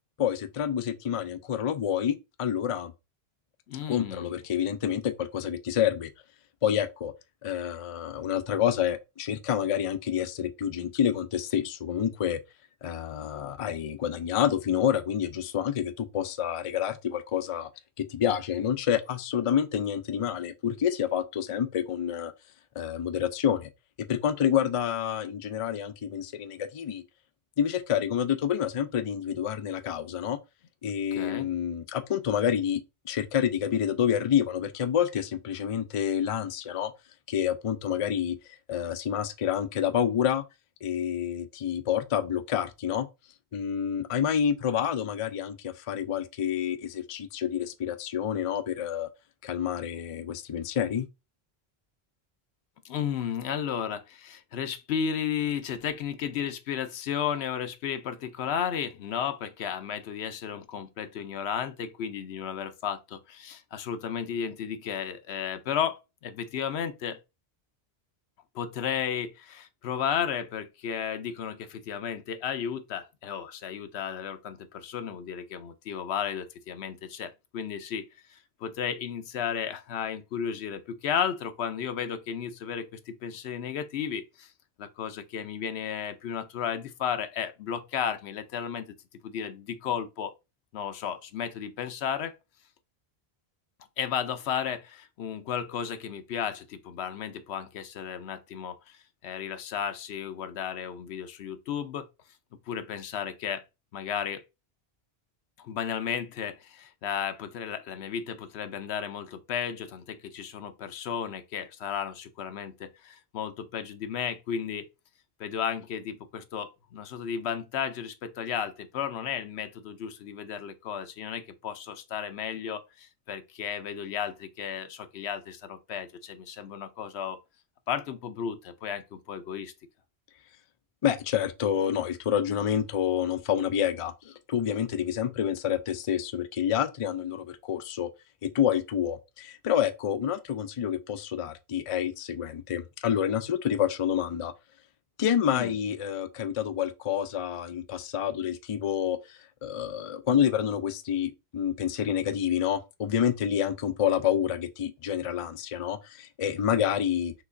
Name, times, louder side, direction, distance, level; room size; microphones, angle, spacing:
voice 1, 0.2-2.9 3.9-6.1 6.6-7.1 7.4-12.4 12.8-17.7 18.0-22.3 22.8-23.7 24.0-27.0 27.6-30.4 30.8-32.8 33.1-36.9 37.3-38.4 38.7-40.4 40.8-43.1 43.5-49.1 49.4-51.1 131.0-138.1 138.4-144.5 145.2-157.3, left 9 dB, 55° left, 0.4 m, -28 dB
voice 2, 3.7-4.4 31.1-31.5 52.8-67.2 68.5-84.5 84.8-89.0 89.2-90.3 90.7-92.3 94.0-102.1 102.7-103.6 103.9-104.4 105.6-114.9 115.4-127.4 127.9-129.7 145.5-145.7, left 8 dB, 85° left, 0.9 m, -33 dB
6.1 x 2.9 x 2.5 m
omnidirectional pair, 1.1 m